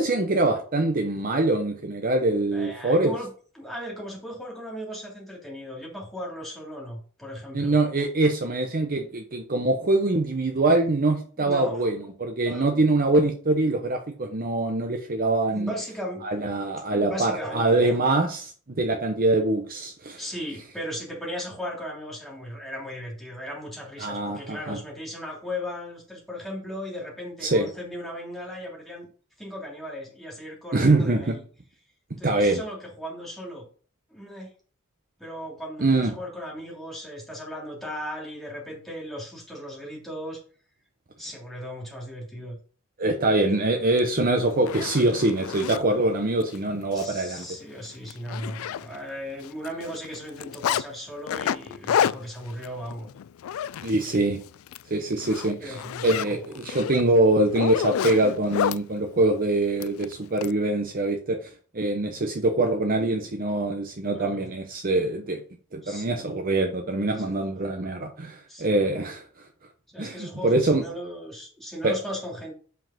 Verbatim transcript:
Decían que era bastante malo en general el eh, Forest. A ver, como se puede jugar con amigos se hace entretenido. Yo para jugarlo solo no, por ejemplo. No, eso, me decían que, que, que como juego individual no estaba no. bueno, porque no. no tiene una buena historia y los gráficos no, no le llegaban a la, a la par, además de la cantidad de bugs. Sí, pero si te ponías a jugar con amigos era muy, era muy divertido, eran muchas risas, ah, porque claro, ajá. os metíais en una cueva los tres, por ejemplo, y de repente sí. encendía una bengala y aparecían cinco caníbales y a seguir corriendo de ahí. Entonces, eso es algo que jugando solo, eh, pero cuando mm. empiezas a jugar con amigos, eh, estás hablando tal y de repente los sustos, los gritos, se vuelve todo mucho más divertido. Está bien, es uno de esos juegos que sí o sí necesitas jugarlo con amigos, si no, no va para adelante. Sí o sí, si no, no. Eh, un amigo sí que se lo intentó pasar solo y lo que se aburrió, vamos. Y sí. Sí, sí, sí, sí. Eh, yo tengo, tengo esa pega con, con los juegos de, de supervivencia, ¿viste? Eh, necesito jugarlo con alguien, si no, si no también es, eh, te, te terminas aburriendo, terminas mandando una mierda. Eh, o sea, es que esos juegos, por eso, si no los, si no los juegas con gente,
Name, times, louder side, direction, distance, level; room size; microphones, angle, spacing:
voice 1, 0.0-3.1 7.5-15.7 16.2-18.5 18.8-20.2 24.0-24.8 27.4-27.7 30.7-31.3 32.1-32.6 35.8-36.1 43.0-47.5 53.8-54.4 54.9-61.4 61.7-65.4 65.7-69.2 70.0-70.8 71.8-71.9, right 2 dB, 40° right, 0.9 m, -24 dB
voice 2, 2.5-3.3 3.5-7.7 11.4-12.0 12.4-12.9 15.5-16.5 16.8-18.0 20.2-29.1 29.4-31.4 32.2-33.6 34.1-34.5 35.2-40.4 41.2-42.6 46.9-53.1 55.6-56.4 64.1-64.5 65.8-66.4 67.2-67.4 68.5-68.8 69.9-72.5, equal, ahead, 3.0 m, -37 dB
Zipper (clothing), 44.0-44.1 44.5-45.8 46.4-46.6 46.9-47.1 47.4-47.5 47.9-49.2 49.4-50.8 51.3-54.2 54.6-54.8 55.2-58.8 59.8-60.5, left 9 dB, 70° left, 0.3 m, -29 dB
5.7 x 5.1 x 5.8 m
head